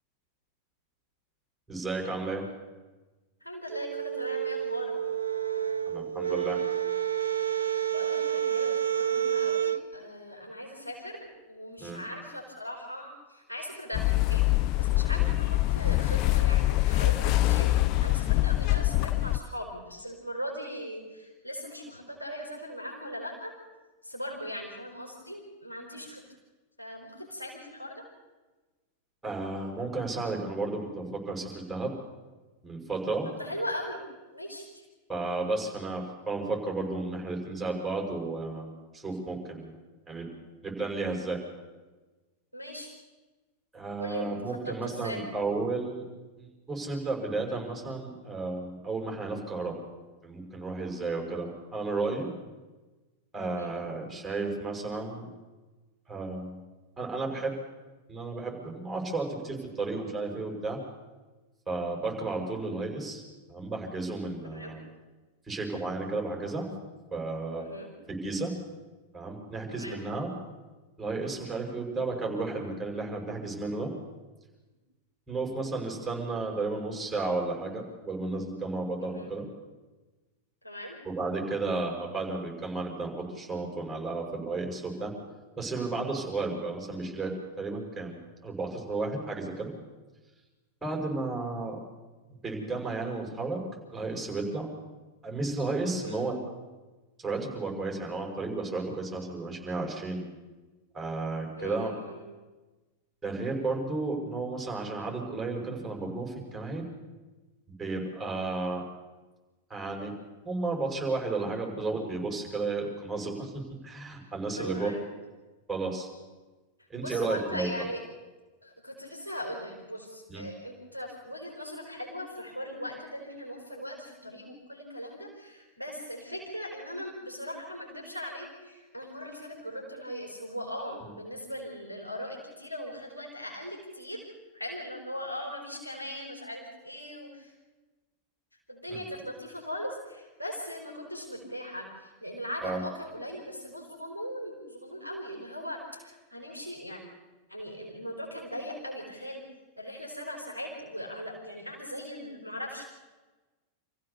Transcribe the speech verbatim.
ازيك عامله ايه؟ الحمد لله، كله تمام. ايه اخبارك؟ انا الحمد لله. بقول لك بجد حوار مهم قوي. آه انا عايزه اسافر ومش مم. عارفه بصراحه. عايزه اسافر بلد معينه بس مش عارفه احدد الرحله بتاعتها تبقى ازاي. بس كنت قبل كده سافرت مع اصحابي، بس المره دي لسه مش مخططه قوي اسافر معاهم ولا لا. بس برضه يعني فاهم قصدي، ما عنديش خطه. فممكن تساعدني في الحوار ده؟ آه ممكن اساعدك، انا برضو كنت بفكر اسافر دهب من فتره. طب ده حلو قوي، ماشي. فبس فانا فانا بفكر برضو ان احنا الاتنين نساعد بعض ونشوف ممكن يعني نبلان ليها ازاي. ماشي. قول لي آه ممكن ممكن نخطط مثلا ازاي. اول بص نبدا بدايه مثلا آه اول ما احنا هنا في القاهره ممكن نروح ازاي وكده. انا من رايي اوكي. آه شايف مثلا آه انا انا بحب ان انا بحب ما اقعدش وقت كتير في الطريق ومش عارف ايه وبتاع. فبركب على طول للهايس، تمام، بحجزه من آه، تمام. في شركة معينة كده بحجزها ف- مهم. في الجيزة. تمام، نحجز تمام. منها الهايس مش عارف ايه وبتاع. بعد كده بنروح المكان اللي احنا بنحجز منه ده، نقف مثلا نستنى تقريبا نص ساعة ولا حاجة قبل ما الناس تتجمع بعضها وكده. مهم. تمام. وبعد كده بعد ما بنتجمع نبدأ نحط الشنط ونعلقها في الهايس وبتاع. بس بيبقى عدد صغير، بيبقى مثلا بيشيل تقريبا كام اربعتاشر واحد حاجة زي كده. بعد ما بنتجمع يعني ونتحرك، الهايس بيطلع. ميزة الهايس ان هو سرعته بتبقى كويسه، يعني هو على الطريق بيبقى سرعته كويسه، مثلا بيبقى ماشي مية وعشرين آه كده. مم. ده غير برضو ان هو مثلا عشان عدد قليل وكده، فلما بنقف في الكمائن بيبقى يعني هم اربعتاشر واحد ولا حاجه، ظابط بيبص كده يلقي نظره على الناس اللي جوه. تمام. خلاص. انت ايه بص رايك في هو الحوار ده؟ يعني كنت لسه هقول لك، بص مم. آه، انت في وجهة نظرك حلوه في حوار الوقت ده، ان احنا نوفر وقت في الطريق وكل الكلام ده. بس الفكره ان انا بصراحه ما اكدبش عليك، انا المره اللي فاتت جربت الهاي اس. هو اه بالنسبه لل- للاراء الكتيره وخد وقت اقل كتير. حلو، اللي هو اه ما فيش كمان مش عارف ايه. الدنيا مم. كانت لطيفة خالص. بس ما كنتش مرتاحة لأن العدد اه اه كان قليل، بس الواد صغنون صغنون قوي، اللي هو هنمشي يعني. يعني الموضوع كان ضيق قوي. تخيل الرحلة سبع ساعات وعلى يعني قاعدة زي ال- معرفش.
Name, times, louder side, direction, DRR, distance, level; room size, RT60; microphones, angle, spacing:
voice 1, 1.7-2.4 5.9-6.6 11.8-12.0 15.1-15.3 29.2-31.9 32.6-33.3 35.1-39.7 40.1-40.3 40.6-41.4 43.7-46.1 46.4-49.8 50.2-52.3 53.3-55.3 56.1-56.6 57.0-57.6 58.1-60.8 61.7-63.2 63.5-64.8 65.5-66.7 67.1-67.7 68.1-68.5 69.1-70.3 71.0-73.9 75.3-79.5 81.0-85.1 85.6-89.7 90.8-91.8 92.4-93.6 93.9-94.7 95.2-96.3 97.2-100.2 100.9-101.9 103.2-106.9 107.8-108.8 109.7-110.1 110.4-114.9 115.7-116.1 116.9-117.7 120.3-120.5 138.9-139.0 142.6-142.8, right 3 dB, 5° right, 0 dB, 6.2 m, -33 dB
voice 2, 3.4-4.9 7.6-23.5 24.0-26.2 26.8-28.0 33.2-34.0 34.3-34.8 42.5-42.9 44.0-45.2 53.4-53.7 64.4-64.8 67.6-67.9 69.7-70.0 79.0-79.3 80.6-81.0 96.0-96.3 101.6-102.2 114.6-115.1 117.0-118.0 118.6-134.2 134.5-137.5 138.7-147.0 147.5-149.4 149.8-152.8, equal, 85° left, -1 dB, 4.6 m, -39 dB
sound 1, 3.7-9.8, right 10 dB, 70° right, 0.7 m, -29 dB
sound 2, 13.9-19.4, left 17 dB, 45° left, 0.6 m, -24 dB
26.5 x 15.0 x 6.9 m, 1.2 s
figure-of-eight pair, 90°, 0 cm